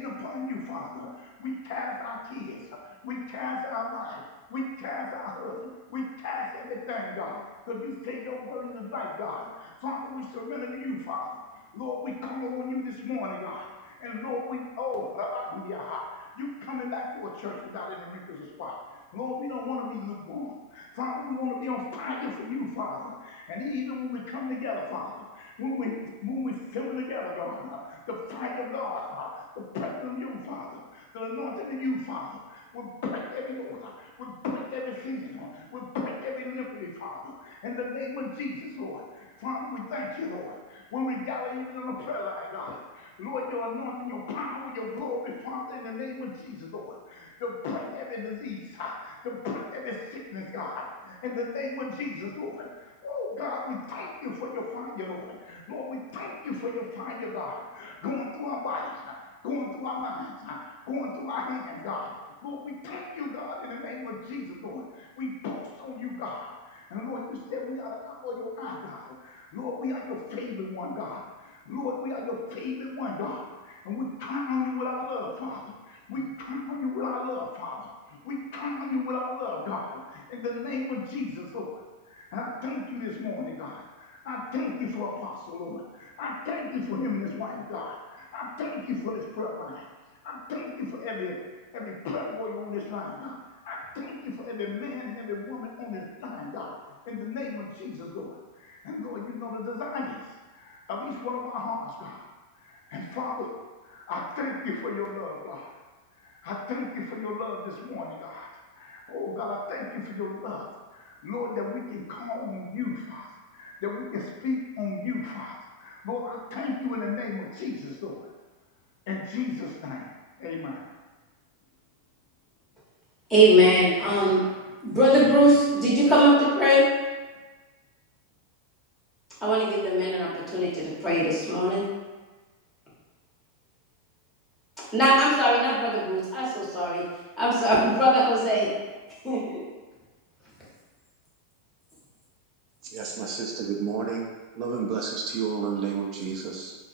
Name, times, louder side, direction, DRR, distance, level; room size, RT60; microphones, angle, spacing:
voice 1, 0.0-4.2 4.5-5.6 5.9-62.1 62.4-81.8 82.1-89.9 90.2-91.4 91.7-93.4 93.6-96.7 97.1-102.3 102.5-103.5 103.8-105.7 106.2-108.5 108.7-118.3 119.1-120.1 120.4-120.9, left 4 dB, 65° left, -1 dB, 0.4 m, -35 dB
voice 2, 123.3-124.4 124.8-126.8 129.4-131.8 134.9-137.0 137.4-138.7 139.2-139.6, equal, 5° left, -10 dB, 1.1 m, -21 dB
voice 3, 142.9-144.3 144.5-146.7, right 6 dB, 40° right, -1 dB, 0.4 m, -30 dB
2.3 x 2.3 x 2.5 m, 1.3 s
supercardioid pair, 130°, 0 cm